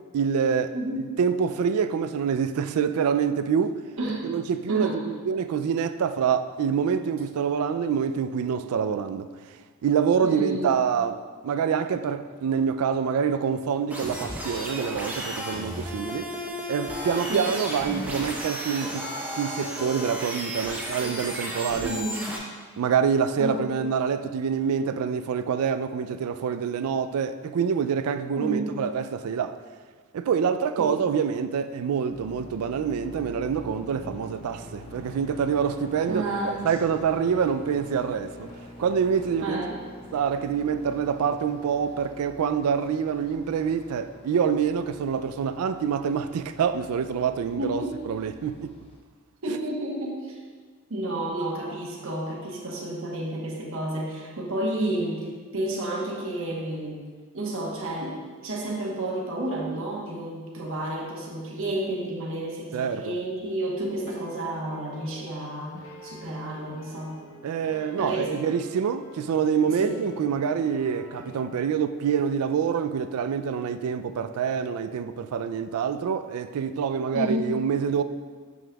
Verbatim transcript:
il tempo free è come se non esistesse letteralmente più, e non c'è più una divisione così netta fra il momento in cui sto lavorando e il momento in cui non sto lavorando. Il lavoro diventa, magari anche per, nel mio caso, magari lo confondi con la passione delle volte, perché sono molto simili, e piano piano vai a metterti in tutti i settori della tua vita, no? A livello temporale. Magari la sera prima di andare a letto ti viene in mente, prendi fuori il quaderno, cominci a tirare fuori delle note, e quindi vuol dire che anche in quel momento con la testa sei là. E poi l'altra cosa ovviamente è molto molto banalmente, me ne rendo conto, le famose tasse, perché finché ti arriva lo stipendio ah. sai cosa ti arriva e non pensi al resto. Quando invece devi pensare che devi metterne da parte un po' perché quando arrivano gli imprevisti, io almeno che sono la persona antimatematica mi sono ritrovato in grossi problemi. No, no, capisco, capisco assolutamente queste cose, ma poi penso anche che, non so, cioè c'è sempre un po' di paura, no? Di non trovare il prossimo cliente, di rimanere senza certo. clienti, o tu questa cosa la riesci a superare, non so. Eh, no, è verissimo, ci sono dei momenti in cui magari capita un periodo pieno di lavoro in cui letteralmente non hai tempo per te, non hai tempo per fare nient'altro e ti ritrovi magari mm. un mese dopo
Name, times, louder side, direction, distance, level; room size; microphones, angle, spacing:
voice 1, 0.1-0.7 1.2-3.8 4.2-9.3 9.8-16.3 16.7-19.0 19.4-22.0 22.8-29.6 30.1-38.5 38.8-39.6 40.1-48.7 49.5-49.6 62.7-63.2 67.4-78.0, right 7 dB, 85° right, 0.3 m, -26 dB
voice 2, 0.7-1.1 4.0-4.2 4.7-5.0 10.2-10.7 17.3-17.5 21.8-22.2 23.4-23.7 28.4-28.7 30.8-31.0 36.1-36.7 39.4-39.8 47.6-48.0 49.4-50.3 50.9-57.0 57.3-67.2 68.0-68.4 69.8-70.0 77.1-77.5, right 1 dB, 65° right, 1.1 m, -31 dB
sound 1, 13.9-22.4, equal, 5° right, 0.7 m, -33 dB
sound 2, 32.1-49.0, left 1 dB, 25° left, 0.7 m, -46 dB
sound 3, 64.1-71.8, left 1 dB, 80° left, 0.7 m, -47 dB
6.8 x 6.1 x 2.3 m
head